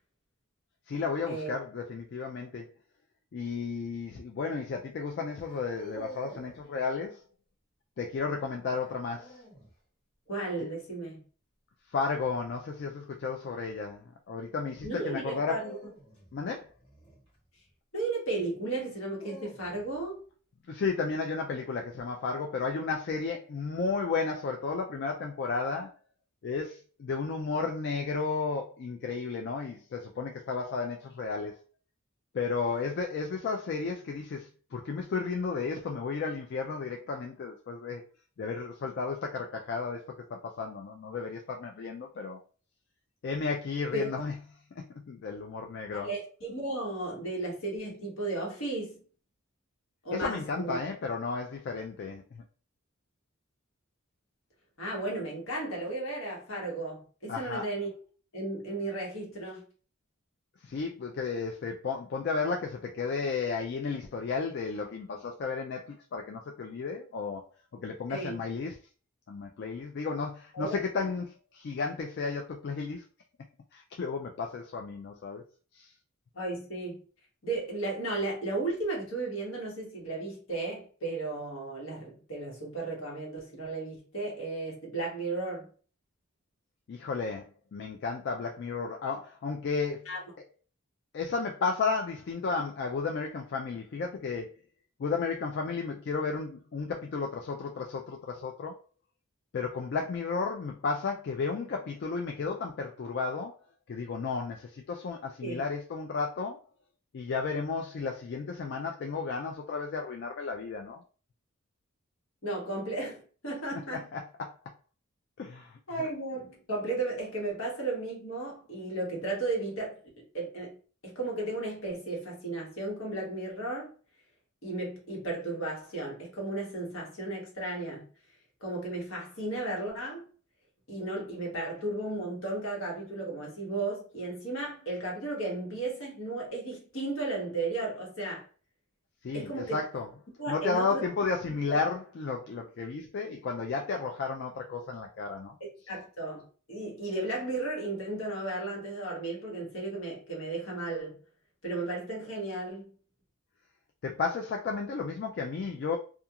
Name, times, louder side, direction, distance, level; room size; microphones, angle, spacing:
voice 1, 0.9-2.7 3.3-7.2 8.0-9.4 10.6-10.7 11.9-15.6 16.3-16.7 20.7-25.9 26.4-31.6 32.3-38.0 38.4-42.4 43.2-44.4 44.8-46.1 50.1-52.4 57.3-57.7 60.6-68.8 69.3-73.0 73.7-75.4 75.7-75.9 86.9-87.5 87.7-90.1 91.1-94.5 95.0-98.8 99.5-103.6 103.9-106.6 107.1-111.0 113.7-114.5 115.4-115.8 139.2-140.1 140.5-145.6 154.0-156.0, left 4 dB, 50° left, 0.3 m, -33 dB
sound 1, 3.5-3.8 5.4-6.6 8.7-9.7 12.2-12.5 15.3-17.7 18.8-20.1, equal, 25° left, 1.3 m, -49 dB
voice 2, 10.3-11.2 14.8-15.8 17.9-20.2 43.9-44.1 45.9-49.0 50.0-50.8 54.8-57.9 58.3-59.6 68.1-68.4 70.5-70.8 76.3-77.0 77.4-85.7 90.1-90.2 105.4-105.6 112.4-114.0 115.9-120.0 120.3-120.7 121.0-123.9 124.6-128.0 128.6-130.2 130.9-138.4 139.3-139.8 140.4-141.0 141.7-141.8 145.9-151.2 151.6-152.9, right 2 dB, 70° left, 1.1 m, -34 dB
2.3 x 2.3 x 2.8 m
head